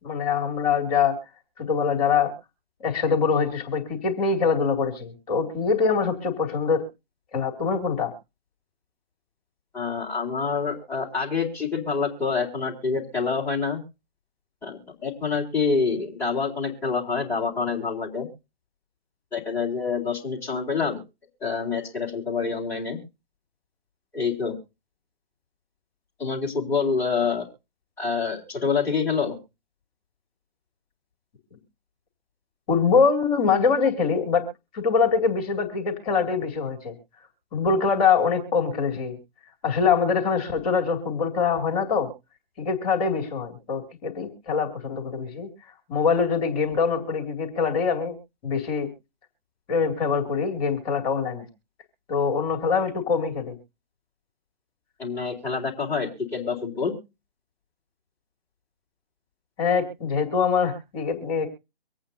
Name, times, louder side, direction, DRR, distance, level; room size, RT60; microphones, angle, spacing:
voice 1, 0.0-1.2 1.6-2.3 2.8-6.8 7.3-8.1 31.5-31.6 32.7-34.4 34.7-36.9 37.5-39.2 39.6-42.1 42.6-45.5 45.9-48.2 48.4-48.9 49.7-51.5 52.1-53.6 59.6-61.5, left 5 dB, 35° left, 2 dB, 2.3 m, -24 dB
voice 2, 9.7-13.8 14.6-18.3 19.3-21.0 21.4-23.0 24.1-24.5 26.2-27.5 28.0-29.4 55.0-56.9, left 5 dB, 5° left, -6 dB, 2.6 m, -27 dB
24.0 x 8.7 x 2.6 m, 0.28 s
figure-of-eight pair, 135°, 30 cm